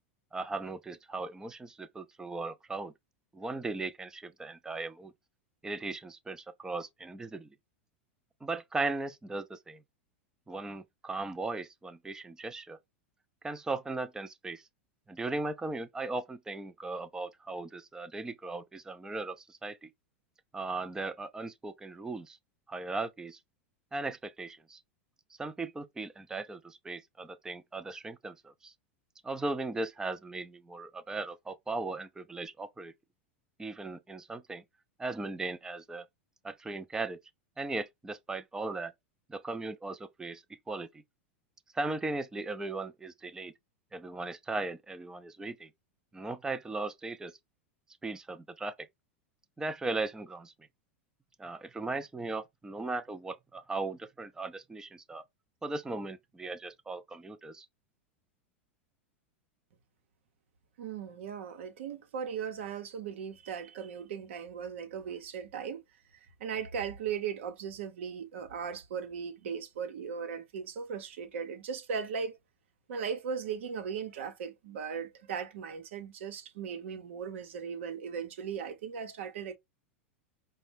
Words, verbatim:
I have noticed how emotions ripple through a crowd. One delay can shift the entire mood. Irritation spreads across invisibly. But kindness does the same. One calm voice, one patient gesture can soften the tense space. During my commute, I often think uh, about how this uh, daily crowd is a mirror of society. Uh, there are unspoken rules, hierarchies, and expectations. Some people feel entitled to space, other think others shrink themselves. Observing this has made me more aware of how power and privilege operate, even in something as mundane as a, a train carriage. And yet, despite all that, the commute also creates equality. Simultaneously, everyone is delayed, everyone is tired, everyone is waiting. No title or status speeds up the traffic. That realization grounds me. Uh, it reminds me of no matter what, uh, how different our destinations are. For this moment, we are just all commuters. Hmm, yeah, I think for years I also believed that commuting time was like a wasted time, and I'd calculate it obsessively, uh, hours per week, days per year, and feel so frustrated. It just felt like my life was leaking away in traffic, but that mindset just made me more miserable. Eventually, I think I started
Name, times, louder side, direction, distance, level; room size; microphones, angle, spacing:
voice 1, 0.3-2.9 3.3-5.1 5.6-7.5 8.4-9.8 10.5-12.8 13.4-14.6 15.1-19.9 20.5-22.4 22.7-23.4 23.9-24.8 25.4-28.7 29.2-32.9 33.6-34.6 35.0-36.0 36.4-37.2 37.6-38.9 39.3-40.9 41.7-43.5 43.9-45.7 46.1-47.3 48.0-48.9 49.6-50.5 51.4-55.2 55.6-57.7, right 3 dB, 10° right, 0.4 m, -37 dB
voice 2, 60.8-65.8 66.4-72.4 72.9-79.6, right 6 dB, 75° right, 0.9 m, -38 dB
5.1 x 2.2 x 3.3 m
hypercardioid pair, 100°, 7 cm